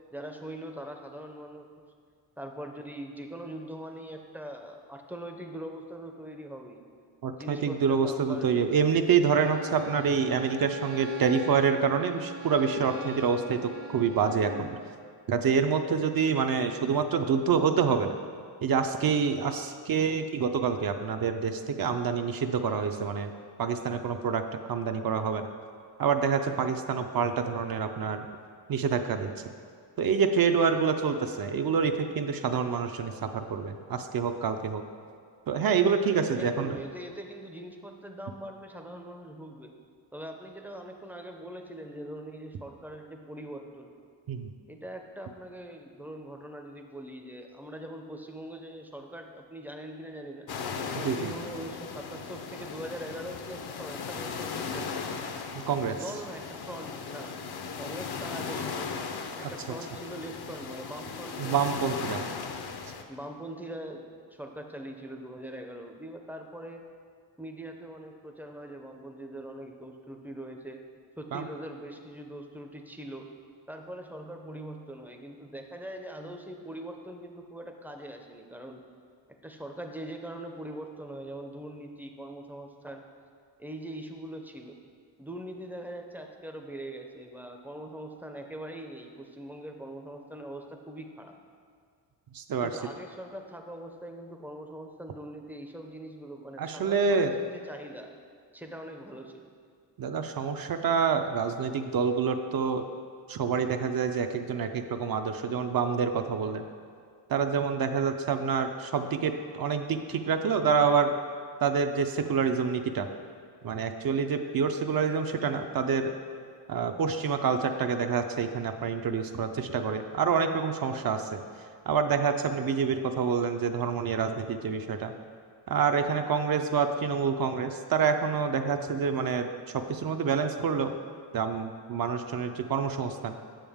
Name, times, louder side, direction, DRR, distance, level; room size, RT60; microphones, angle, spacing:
voice 1, 0.1-1.9 2.4-6.8 7.3-8.8 36.4-39.7 40.1-43.9 44.7-50.5 51.0-55.2 55.8-57.5 57.8-58.9 59.4-62.0 63.1-64.0 64.3-66.9 67.4-70.9 71.2-73.3 73.7-78.8 79.4-83.1 83.6-84.8 85.2-91.4 92.6-98.1 98.5-99.5, right 1 dB, 5° right, 3 dB, 0.5 m, -42 dB
voice 2, 7.2-14.7 15.3-18.1 18.6-23.3 23.6-25.5 26.0-28.3 28.7-29.3 30.0-34.8 35.5-36.8 44.3-44.5 51.0-51.3 55.7-55.9 59.4-59.5 61.4-62.2 71.3-71.5 92.3-92.7 96.6-97.3 100.0-102.9 103.3-106.6 107.3-111.1 111.6-113.1 113.6-116.1 116.7-121.4 121.9-125.1 125.7-129.5 129.7-130.9 131.3-133.4, right 6 dB, 50° right, 7 dB, 0.5 m, -27 dB
Bowed string instrument, 9.3-14.7, right 1 dB, 70° right, 0.9 m, -41 dB
sound 1, 50.5-63.0, left 5 dB, 55° left, 0.6 m, -37 dB
8.9 x 6.9 x 3.5 m, 2.1 s
wide cardioid pair, 130°, 47 cm